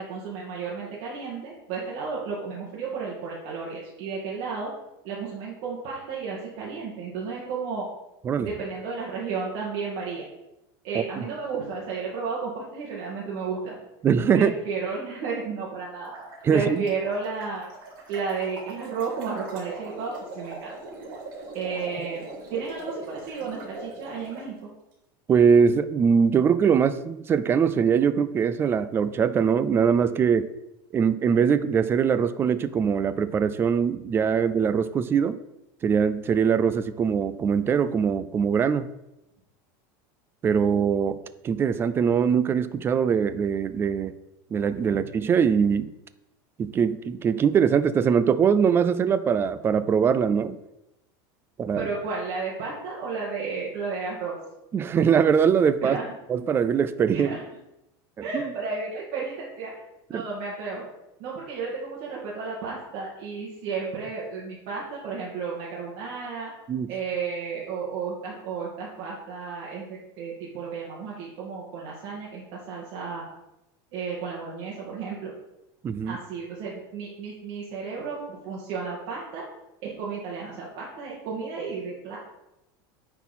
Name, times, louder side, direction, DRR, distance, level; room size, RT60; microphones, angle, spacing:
voice 1, 0.0-4.7 5.0-7.9 8.4-10.3 10.8-13.7 14.3-16.1 16.5-17.7 18.1-20.8 21.5-22.2 22.5-24.6 51.8-54.4 55.8-56.1 57.1-57.4 58.2-59.7 60.1-60.9 61.2-66.5 66.9-73.2 73.9-75.3 76.1-79.4 79.8-82.2, right 5 dB, 55° right, -5 dB, 2.0 m, -33 dB
voice 2, 10.9-11.3 14.0-14.5 16.4-16.8 25.3-30.5 30.9-35.4 35.8-38.9 40.4-41.2 41.4-44.1 44.5-45.9 46.6-50.6 51.6-51.9 54.7-56.0 56.3-57.4 58.3-58.5 60.1-60.2 66.7-66.9 75.8-76.2, right 7 dB, 20° right, 13 dB, 0.4 m, -22 dB
sound 1, 16.1-24.4, right 3 dB, 75° right, 3.0 m, -40 dB
9.3 x 4.5 x 4.2 m, 0.91 s
supercardioid pair, 150°, 11 cm